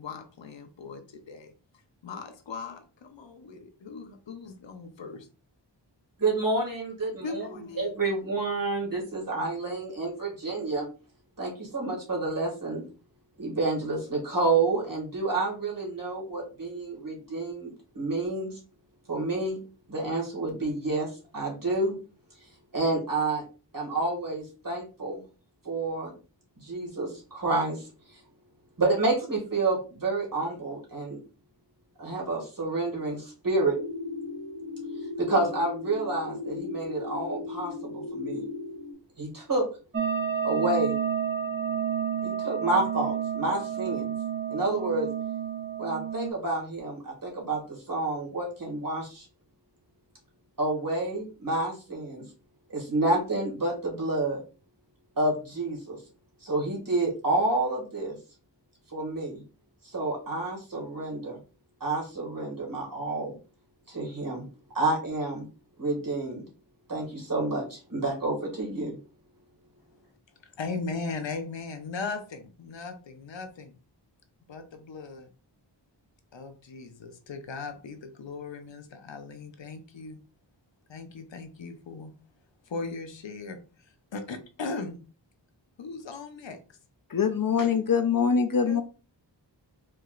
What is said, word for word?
Why plan for today? Mod Squad, come on with it. Who who's going first? Good morning, good, good morning, morning, everyone. This is Eileen in Virginia. Thank you so much for the lesson, Evangelist Nicole. And do I really know what being redeemed means? For me, the answer would be yes, I do. And I am always thankful for Jesus Christ. But it makes me feel very humbled and have a surrendering spirit, because I realized that he made it all possible for me. He took away, he took my faults, my sins. In other words, when I think about him, I think about the song, what can wash away my sins? It's nothing but the blood of Jesus. So he did all of this for me. So I surrender. I surrender my all to him. I am redeemed. Thank you so much. Back over to you. Amen. Amen. Nothing, nothing, nothing but the blood of Jesus. To God be the glory. Minister Eileen, thank you. Thank you. Thank you for, for your share. Who's on next? Good morning. Good morning. Good morning.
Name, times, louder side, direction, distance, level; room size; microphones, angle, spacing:
voice 1, 0.0-1.5 2.0-5.3 7.2-7.9 70.4-73.7 74.5-75.3 76.3-80.2 80.9-82.1 82.7-83.6 84.1-85.0 85.8-86.8 88.7-88.8, left 4 dB, 85° left, 0.7 m, -38 dB
voice 2, 6.2-7.5 7.8-10.9 11.4-12.9 13.4-18.5 19.1-19.6 19.9-22.0 22.7-23.4 23.7-25.2 25.6-26.1 26.6-27.9 28.8-31.2 32.0-33.8 35.2-38.4 39.2-39.7 40.4-40.9 42.2-44.1 44.5-45.1 45.8-47.6 47.9-49.3 50.6-52.2 52.7-54.4 55.2-56.0 56.4-58.2 58.9-59.4 59.9-61.3 61.8-63.4 63.9-64.5 64.7-65.5 65.8-66.4 66.9-69.0, right 2 dB, 50° right, 2.0 m, -29 dB
sound 1, 33.7-38.9, left 3 dB, 70° right, 1.2 m, -37 dB
sound 2, 39.9-46.3, right 8 dB, 25° right, 0.5 m, -30 dB
voice 3, 87.1-88.8, left 6 dB, 50° left, 0.5 m, -23 dB
4.6 x 2.8 x 2.5 m
wide cardioid pair, 50°, 44 cm